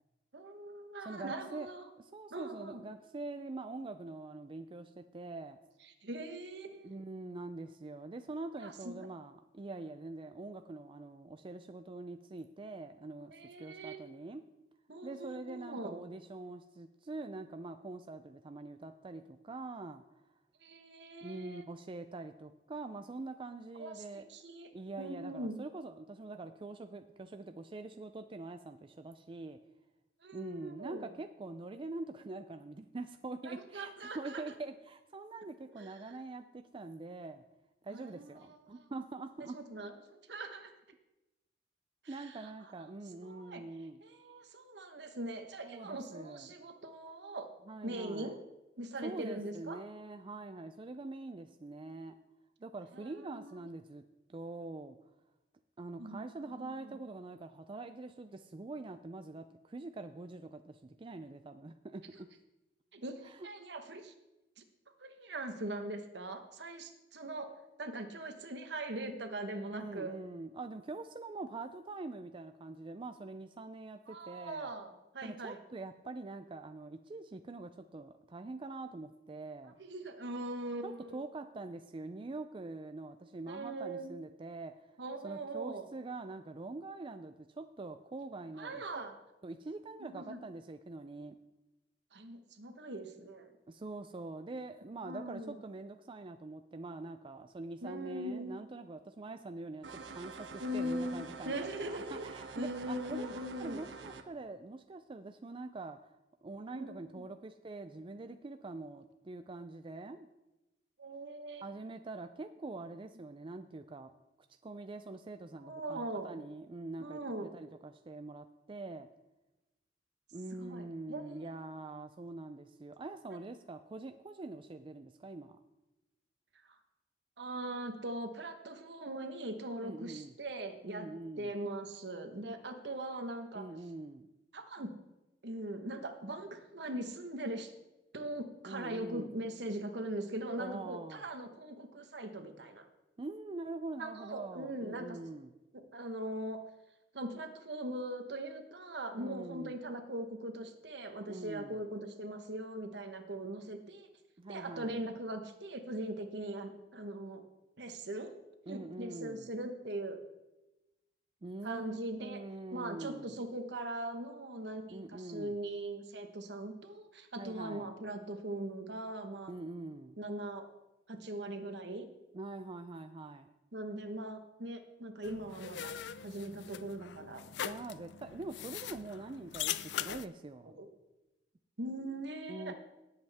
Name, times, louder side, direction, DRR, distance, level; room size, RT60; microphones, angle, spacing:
voice 1, 0.3-1.9 2.3-2.8 5.8-6.9 8.6-9.1 13.3-14.0 14.9-16.0 20.6-21.7 23.8-24.7 25.0-25.6 30.2-31.1 33.4-34.4 35.7-36.2 37.9-38.8 39.5-40.7 42.0-42.5 43.2-43.6 44.0-47.5 47.8-48.4 48.8-49.8 52.9-53.5 56.0-56.3 56.6-56.9 62.9-64.1 64.6-64.7 65.0-67.5 67.8-70.1 74.1-75.6 79.8-81.2 83.5-84.1 85.0-85.9 88.6-89.1 90.0-90.4 92.1-93.5 95.0-95.5 97.8-98.6 100.6-103.8 106.7-107.2 111.0-111.6 115.6-116.4 117.0-117.5 120.6-121.5 123.3-123.4 127.4-131.1 131.4-133.7 134.5-134.9 135.4-137.7 138.1-142.8 144.0-145.2 145.9-146.6 147.1-154.1 154.5-157.4 157.8-158.3 158.7-160.2 161.6-162.4 162.7-169.5 170.2-170.7 171.1-172.1 173.7-175.9 176.2-177.4 180.7-180.9 181.8-182.7, right 1 dB, 70° right, 7 dB, 1.2 m, -41 dB
voice 2, 1.0-1.7 2.0-5.6 6.8-14.4 15.0-20.0 21.2-24.3 24.7-29.6 30.3-37.4 37.8-39.6 42.1-44.0 45.6-46.5 47.7-48.3 49.0-52.2 52.6-54.0 54.3-55.0 55.8-62.3 63.2-63.5 69.7-74.7 75.2-79.7 80.8-84.7 85.2-88.8 89.4-91.4 93.7-106.0 106.4-110.3 111.6-114.1 114.6-119.1 120.3-125.6 129.8-130.3 130.8-131.5 133.5-134.3 138.7-139.3 140.6-141.2 143.2-145.5 149.2-149.8 151.3-151.8 154.4-155.0 158.7-159.5 161.4-163.3 164.9-165.5 167.4-167.9 169.5-170.2 172.3-173.5 177.6-180.8 182.5-182.7, right 2 dB, 30° right, 8 dB, 0.4 m, -44 dB
sound 1, 99.8-104.2, right 4 dB, 85° right, 0.9 m, -47 dB
sound 2, 175.2-180.3, left 10 dB, 75° left, 0.4 m, -41 dB
18.0 x 7.9 x 3.5 m, 1.0 s
head